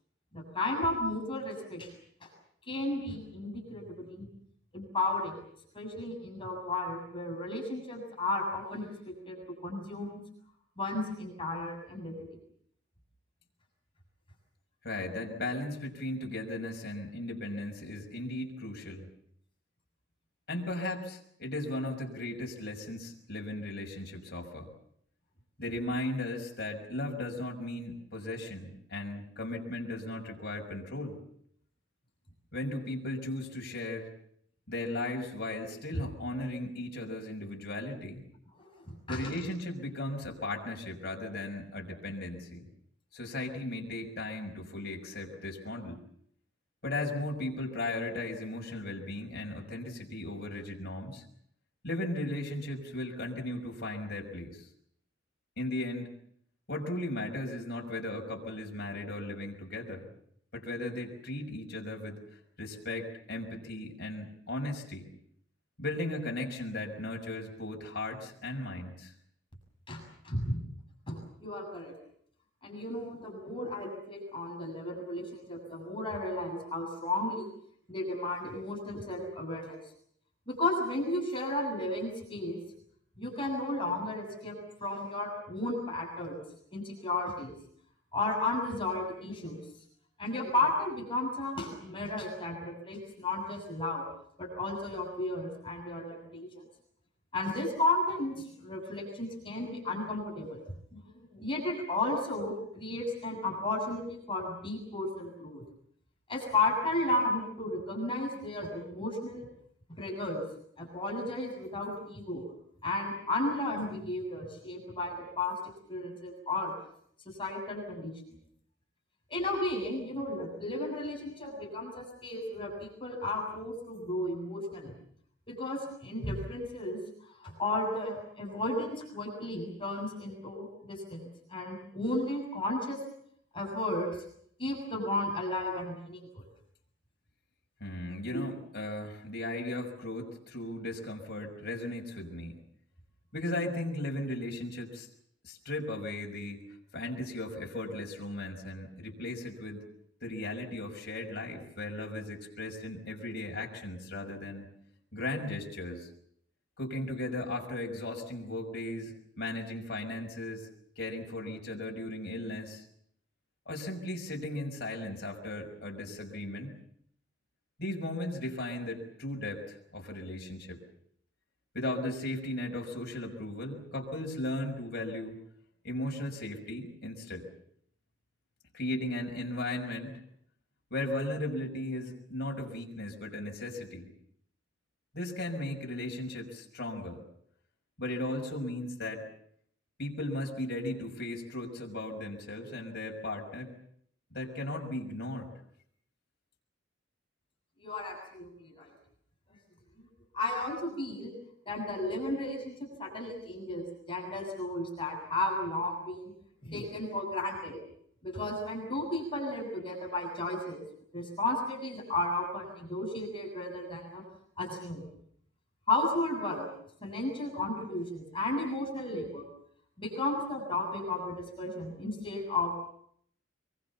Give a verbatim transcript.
The kind of mutual respect can be incredibly empowering, especially in the world where relationships are often expected to consume one's entire identity. Right, that balance between togetherness and independence is indeed crucial. And perhaps it is one of the greatest lessons live in relationships offer. They remind us that love does not mean possession and commitment does not require control. When do people choose to share their lives while still honoring each other's individuality? The relationship becomes a partnership rather than a dependency. Society may take time to fully accept this model, but as more people prioritize emotional well being and authenticity over rigid norms, live in relationships will continue to find their place. In the end, what truly matters is not whether a couple is married or living together, but whether they treat each other with respect, empathy, and honesty, building a connection that nurtures both hearts and minds. You are correct. And you know, the more I reflect on the love and relationship, the more I realize how strongly they demand emotional self awareness. Because when you share a living space, you can no longer escape from your own patterns, insecurities, or unresolved issues. And your partner becomes a mirror that reflects not just love, but also your fears and your limitations. And this content's reflections can be uncomfortable, yet it also creates an opportunity for deep personal growth. As partners learn to recognize their emotional triggers, apologize without ego, and unlearn behaviors shaped by the past experiences or societal conditioning. In a way, you know, living relationship becomes a space where people are forced to grow emotionally because indifferences or the avoidance quickly turns into distance and only conscious efforts keep the bond alive and meaningful. Hmm, you know, uh, the idea of growth through discomfort resonates with me because I think live-in relationships strip away the fantasy of effortless romance and replace it with the reality of shared life where love is expressed in everyday actions rather than grand gestures. Cooking together after exhausting work days, managing finances, caring for each other during illness, or simply sitting in silence after a disagreement, these moments define the true depth of a relationship. Without the safety net of social approval, couples learn to value emotional safety instead, creating an environment where vulnerability is not a weakness but a necessity. This can make relationships stronger, but it also means that people must be ready to face truths about themselves and their partner that cannot be ignored. You are absolutely right. I also feel that the living relationship suddenly changes gender's roles that have long been taken for granted. Because when two people live together by choices, responsibilities are often negotiated rather than uh, assumed. Household work, financial contributions, and emotional labor becomes the topic of the discussion instead of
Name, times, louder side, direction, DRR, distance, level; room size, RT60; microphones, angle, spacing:
voice 1, 0.3-1.9 2.2-2.3 2.7-4.3 4.7-5.4 5.7-10.2 10.8-12.3 38.6-39.3 69.9-70.6 71.1-71.9 72.6-77.5 77.9-79.8 80.5-82.6 83.2-86.4 86.7-87.5 88.1-89.6 90.2-94.0 94.4-96.5 97.3-100.6 100.9-101.0 101.3-105.6 106.3-109.5 110.0-110.4 110.8-112.4 112.8-115.5 115.9-116.7 117.4-118.1 119.3-124.9 125.5-127.0 127.4-133.0 133.5-134.1 134.6-136.4 138.3-138.5 197.8-198.9 200.3-201.4 201.7-206.3 206.6-207.8 208.2-210.8 211.1-214.2 214.6-215.0 215.9-216.7 217.0-219.4 220.0-222.8, left 2 dB, 25° left, 0 dB, 7.3 m, -34 dB
voice 2, 14.8-19.1 20.5-24.7 25.6-31.2 32.5-34.1 34.7-38.2 39.1-42.7 43.1-46.0 46.8-51.2 51.8-54.7 55.6-56.1 56.7-60.1 60.5-62.2 62.6-65.1 65.8-69.1 137.8-142.6 143.3-145.1 145.4-146.6 146.9-149.8 150.2-154.7 155.1-156.1 156.8-160.7 161.0-162.8 163.7-166.7 167.8-170.8 171.7-175.4 175.8-177.5 178.7-180.2 180.9-184.1 185.1-187.2 188.0-189.2 190.0-193.7 194.3-195.5, left 1 dB, 55° left, 0 dB, 6.1 m, -36 dB
25.5 x 23.5 x 7.2 m, 0.66 s
head